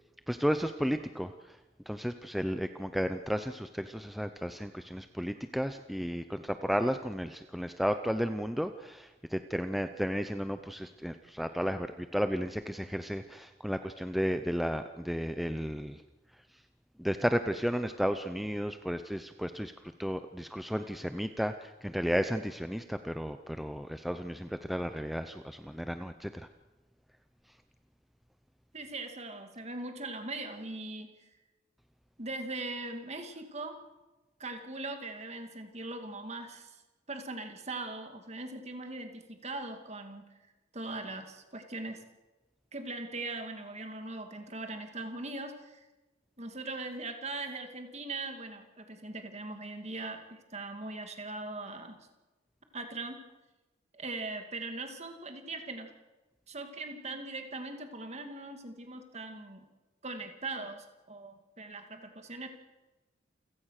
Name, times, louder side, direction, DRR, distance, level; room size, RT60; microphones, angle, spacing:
voice 1, 0.3-1.6 1.9-16.0 17.0-26.5, equal, ahead, 8 dB, 0.6 m, -33 dB
voice 2, 28.7-31.1 32.2-33.8 34.4-36.8 37.1-40.2 40.7-42.0 42.7-45.9 46.4-52.0 52.7-53.2 53.9-55.9 56.5-59.7 60.0-62.5, right 2 dB, 35° right, 5 dB, 2.4 m, -40 dB
28.5 x 16.5 x 6.6 m, 1.1 s
head